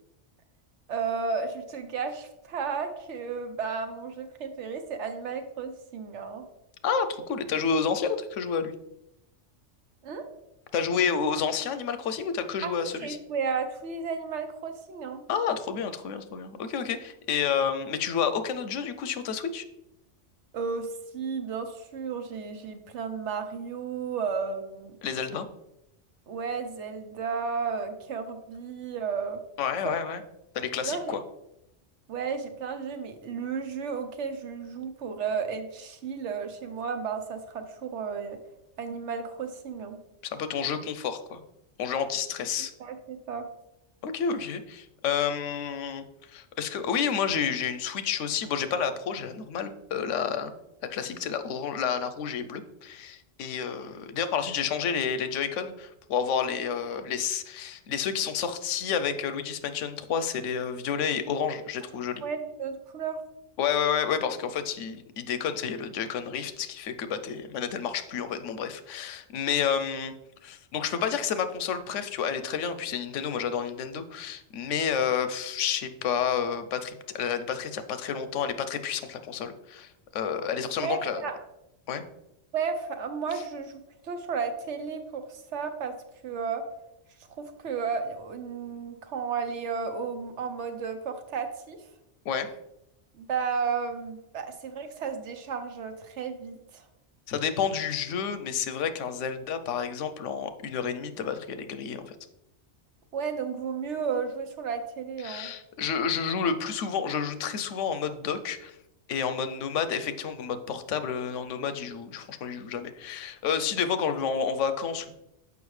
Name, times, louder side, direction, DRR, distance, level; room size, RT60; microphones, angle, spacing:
voice 1, 0.9-6.4 10.0-10.3 12.6-15.2 20.5-20.9 21.1-24.9 26.3-29.4 29.8-30.0 30.8-31.2 32.1-38.4 38.8-40.0 42.8-43.5 62.2-63.2 80.8-81.4 82.5-83.7 84.0-86.0 86.2-86.6 87.4-91.8 93.2-96.8 103.1-105.5, right 5 dB, 75° right, 7 dB, 1.1 m, -33 dB
voice 2, 6.8-8.7 10.7-13.2 15.3-19.6 25.0-25.5 29.6-30.2 30.5-31.2 40.2-41.4 41.8-42.7 44.0-50.5 50.8-62.2 63.6-70.1 70.4-81.2 81.9-82.0 92.3-92.5 97.3-102.2 105.2-108.7 109.1-115.2, left 7 dB, 90° left, 10 dB, 1.0 m, -30 dB
7.0 x 5.3 x 3.2 m, 0.85 s
omnidirectional pair, 1.2 m